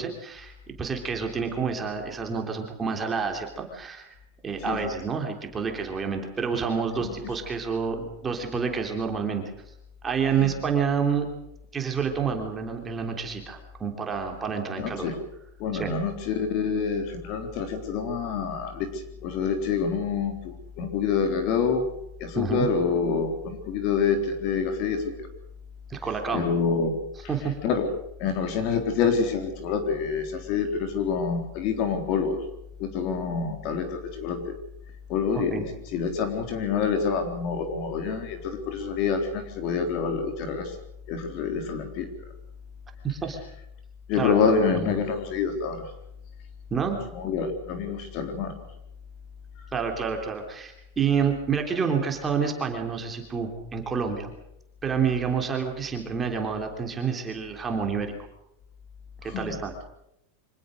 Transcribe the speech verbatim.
y pues el queso tiene como esa, esas notas un poco más saladas, ¿cierto? Eh, a Sí. veces, ¿no? Hay tipos de queso, obviamente, pero usamos dos tipos queso, dos tipos de queso normalmente. Allá en España, mm, ¿qué se suele tomar, ¿no? en la, en la nochecita, como para, para entrar en calor? Noche. Bueno, Sí. en la noche generalmente la gente toma leche, vaso de leche con un, con un poquito de cacao y azúcar Ujú. o con un poquito de, de café y azúcar. El colacao. Pero, claro, en ocasiones especiales sí se hace chocolate, que se hace, pero eso con, aquí como polvos, puesto con tabletas de chocolate, polvos, Ok. y si, si le echas mucho, mi madre le echaba un mogo- un mogollón, y entonces por eso salía al final que se podía clavar la cuchara casi, y dejarla, dejarla en pie. Pero yo he Claro. probado y no, no, no he conseguido hasta ahora. ¿No? Supongo que a- lo mismo es echarle más. Claro, claro, claro. Y mm, mira que yo nunca he estado en España, no sé si tú en Colombia, pero a mí, digamos, algo que siempre me ha llamado la atención es el jamón ibérico. ¿Qué tal Jamón. está?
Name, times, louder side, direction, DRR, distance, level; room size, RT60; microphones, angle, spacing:
voice 1, 0.0-4.1 4.4-9.4 10.0-11.3 11.7-15.1 15.7-15.9 22.3-22.7 25.9-26.5 27.3-27.5 35.3-35.6 43.0-43.4 44.2-45.0 46.7-47.0 49.7-54.3 54.8-58.1 59.2-59.7, right 6 dB, 15° right, 3 dB, 3.4 m, -28 dB
voice 2, 7.0-7.3 10.4-10.5 14.8-15.2 15.6-21.9 22.2-25.3 26.3-26.9 27.6-27.9 28.2-32.4 32.8-34.6 35.1-40.7 41.1-42.1 44.1-45.9 47.1-48.6 49.6-49.7 59.3-59.6, left 6 dB, 40° left, 6 dB, 3.9 m, -27 dB
25.5 x 19.5 x 6.7 m, 0.81 s
supercardioid pair, 165°, 0 cm